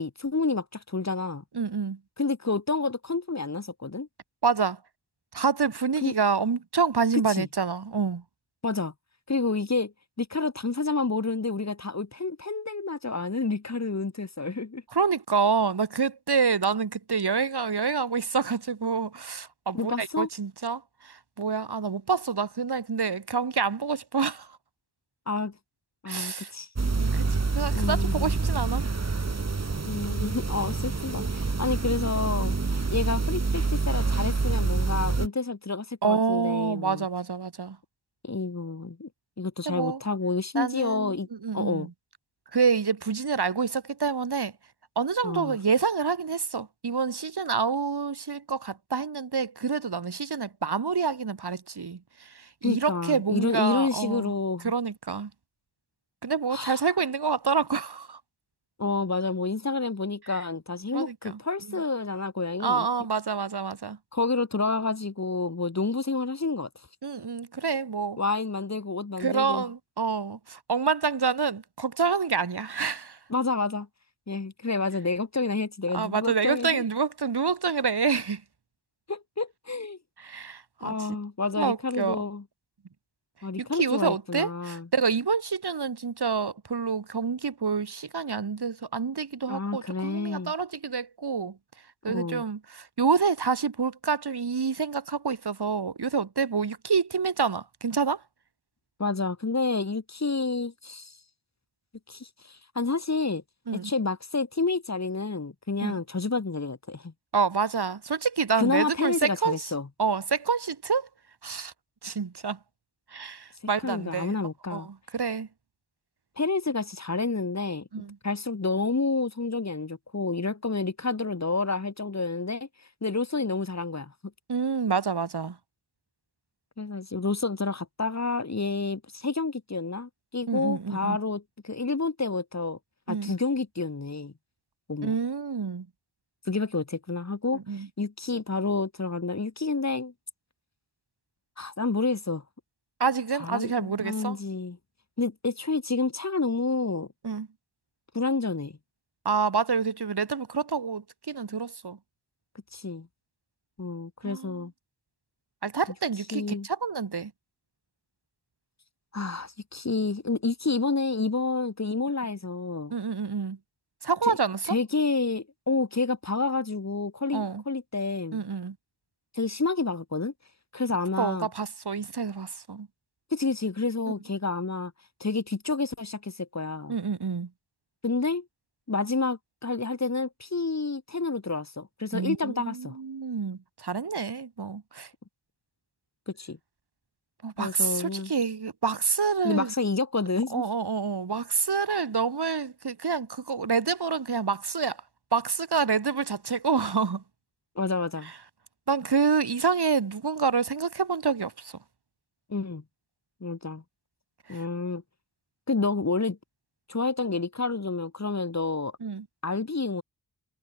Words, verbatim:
소문이 막 쫙 돌잖아. 음음. 근데 그 어떤 것도 컨펌이 안 났었거든. 맞아. 다들 근 분위기가 엄청 그치. 반신반의했잖아. 어. 맞아. 그리고 이게 리카르도 당사자만 모르는데 우리가 다 우리 팬 팬들마저 아는 리카르도 은퇴 썰. 그러니까 나 그때 나는 그때 여행하 여행하고 있어 가지고 '아 못 뭐야 이거 봤어? 진짜? 뭐야?' 아 나 못 봤어. 나 그날 근데 경기 안 보고 싶어. 아. 아 그치. 그치. 그다 그다지 보고 싶진 않아. 음. 어 슬프다. 아니 그래서 얘가 프리키킥세러 잘했으면 뭔가 은퇴설 들어갔을 것 같은데 어 뭐 맞아, 맞아, 맞아. 이거 이것도 근데 잘 뭐 못하고 이거 심지어 나는 이 어어. 음음음. 그의 이제 부진을 알고 있었기 때문에 어느 정도 어. 예상을 하긴 했어. '이번 시즌 아웃일 것 같다.' 했는데 그래도 나는 시즌을 마무리하기는 바랐지. 이렇게 그니까. 이런 뭔가 이런 어 식으로 그러니까. 근데 뭐 잘 살고 있는 것 같더라고. 어 맞아. 뭐 인스타그램 보니까 다시 행복 그 그러니까. 펄스잖아 고향이. 어어 맞아, 맞아, 맞아. 거기로 돌아가 가지고 뭐 농부 생활하시는 것 같아. 음음. 그래 뭐 와인 만들고 옷 만들고. 그런 어 억만장자는 걱정하는 게 아니야. 맞아, 맞아. 예 그래 맞아. 내 걱정이나 해야지 내가 아 누구 맞아. 내 걱정해. 걱정이니. 누구 걱정 누구 걱정을 해. 아 아 맞아. 진짜 웃겨. 리카르도 아 유키 리카르도 요새 어때? 좋아했구나. 내가 이번 시즌은 진짜 별로 경기 볼 시간이 안 돼서 안 되기도 아 하고 쪼끔 흥미가 그래. 떨어지기도 했고 그래서 어. 좀 '요새 다시 볼까?' 좀 이 생각하고 있어서 요새 어때? 뭐 유키 팀이잖아. 괜찮아? 맞아. 근데 유키 유키 아니 사실 음. 애초에 막스의 팀메이트 자리는 음. 그냥 저주받은 자리 같아. 어 맞아. 솔직히 난 그나마 레드불 페레즈가 세컨 시 잘했어. 어 세컨 시트? 진짜 말도 세컨 안 그 돼. 아무나 못 어 가. 어 그래. 페레즈가 진짜 잘했는데 음. 갈수록 너무 성적이 안 좋고 이럴 거면 리카르도를 넣어라 할 정도였는데 근데 로손이 너무 잘한 거야. 음 맞아, 맞아. 그래서 이제 로손 들어갔다가 얘 세 경기 뛰었나? 뛰고 음음음음. 바로 그 일본 때부터 아 두 음. 경기 뛰었네. 어머. 음. 두 개밖에 못 했구나 하고 음음. 유키 바로 들어간 다음에 유키 근데 난 모르겠어. 아직은? 아직 잘 모르겠어? 잘하는지. 근데 애초에 지금 차가 너무 응. 불안전해. 아 맞아. 요새 좀 레드불 그렇다고 듣기는 들었어. 그치. 어 아. 그래서 알타리 땐 유키 유키 괜찮았는데. 아 유키 근데 유키 이번에 이번 그 이몰라에서 음음음음. 사고 되 나지 않았어? 되게 어 걔가 박아 가지고 퀄리 어. 퀄리 때 음음. 되게 심하게 박았거든. 그래서 그쵸. 나 아마 봤어. 인스타에서 봤어. 그치, 그치. 그래서 응. 걔가 아마 되게 뒤쪽에서 시작했을 거야. 음음음. 근데 마지막 할 할 때는 피 텐 으로 들어왔어. 그래서 일 점 따갔어. 음. 잘했네 뭐. 그치. 뭐 막스 그래서 그냥 솔직히 근데 막스를 막상 이겼거든. 어어어어 막스를 넘을 그 그냥 그거 레드불은 그냥 막스야. 막스가 레드불 자체고 맞아, 맞아. 난 그 이상의 누군가를 생각해 본 적이 없어. 음. 맞아. 음. 그 너 원래 좋아했던 게 리카르도면 그러면 너 음. 알비 응원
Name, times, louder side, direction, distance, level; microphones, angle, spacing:
voice 1, 0.0-1.4 2.2-4.1 6.0-6.1 7.3-7.5 8.6-8.9 9.3-9.9 10.2-14.8 19.7-20.3 25.3-25.5 26.0-26.7 27.7-28.3 29.8-37.1 38.2-39.1 39.4-41.3 41.5-41.9 45.2-45.6 52.6-54.7 56.5-56.8 58.8-62.9 64.1-66.7 68.2-69.6 73.3-73.9 74.3-76.8 79.1-80.0 80.8-82.4 83.4-84.9 89.5-90.5 92.1-92.4 99.0-101.1 102.1-103.4 103.7-107.1 108.5-109.9 113.8-114.9 116.4-122.7 123.0-124.1 126.8-132.8 133.1-134.3 134.9-135.1 136.5-140.1 141.6-142.4 143.4-144.8 145.2-147.1 148.1-148.7 152.7-153.1 153.8-154.7 156.3-156.7 159.1-162.9 164.2-164.4 164.7-168.4 169.3-170.3 170.7-171.5 173.3-174.9 175.2-176.9 178.0-178.4 178.9-183.0 186.3-186.6 187.6-188.3 189.4-190.6 197.7-198.3 202.5-202.8 203.4-203.8 204.5-205.0 205.7-206.4 206.9-208.9 209.4-210.0, left 3 dB, 40° left, 3.2 m, -29 dB
voice 2, 1.5-2.0 4.4-4.8 5.3-8.2 14.9-24.5 26.1-26.5 26.9-28.8 36.0-37.8 39.7-40.0 40.5-41.1 41.4-41.9 42.5-44.5 45.0-54.3 54.6-55.3 56.2-58.2 60.9-61.4 61.7-61.8 62.6-64.0 67.0-68.2 69.2-73.2 75.9-78.4 80.2-80.9 81.6-82.2 83.6-91.6 92.0-98.2 103.7-103.9 105.8-106.0 107.3-109.7 110.0-111.1 111.4-111.7 112.0-112.6 113.1-114.3 114.7-115.5 117.9-118.2 124.5-125.6 130.5-131.2 133.1-133.3 135.0-135.9 137.5-137.9 143.0-144.4 147.2-147.5 149.2-152.0 154.2-154.7 155.6-157.3 162.9-163.6 164.0-164.8 167.3-167.6 168.3-168.7 171.2-172.9 176.9-177.5 182.1-185.1 187.4-189.7 190.5-195.0 195.3-197.2 198.9-201.7 204.5-204.6 209.0-209.2, right 5 dB, 75° right, 4.7 m, -27 dB
sound 1, 26.8-35.3, right 4 dB, 40° right, 2.7 m, -27 dB
wide cardioid pair, 90°, 40 cm